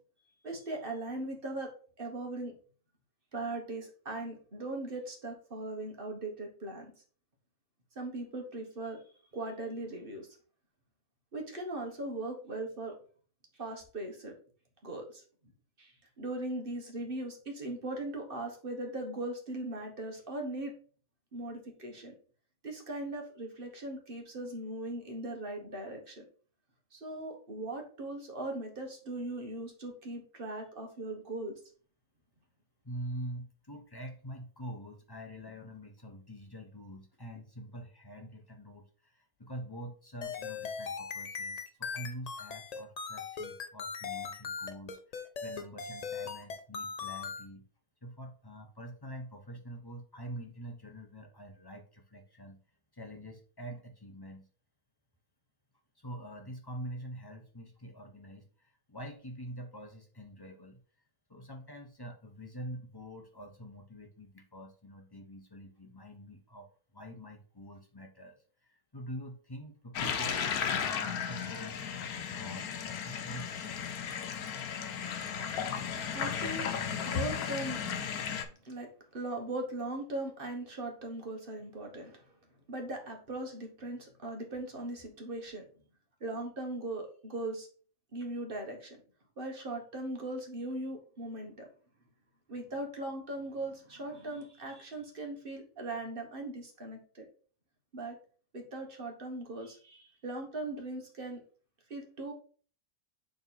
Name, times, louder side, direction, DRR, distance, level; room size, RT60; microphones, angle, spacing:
voice 1, 0.4-1.7 2.0-2.5 3.3-6.9 7.9-9.0 9.3-10.3 11.3-12.9 13.6-14.3 14.8-15.2 15.8-20.7 21.3-22.1 22.6-26.2 26.9-31.5 76.1-76.7 77.0-77.8 78.6-78.9 79.1-82.3 82.7-85.6 86.2-87.7 88.1-89.0 89.4-91.7 92.5-97.3 97.9-98.1 98.5-101.4 101.9-102.3, right 2 dB, 40° right, 2 dB, 1.5 m, -39 dB
voice 2, 32.8-47.6 48.0-52.6 52.9-54.5 56.0-60.8 61.3-66.7 66.9-68.4 68.7-73.9, right 1 dB, 20° left, 3 dB, 0.8 m, -45 dB
sound 1, 40.2-47.5, left 5 dB, 55° left, 0.4 m, -39 dB
Under the tap, 69.9-78.4, left 7 dB, 80° left, 1.3 m, -35 dB
6.9 x 3.8 x 4.1 m, 0.42 s
omnidirectional pair, 1.6 m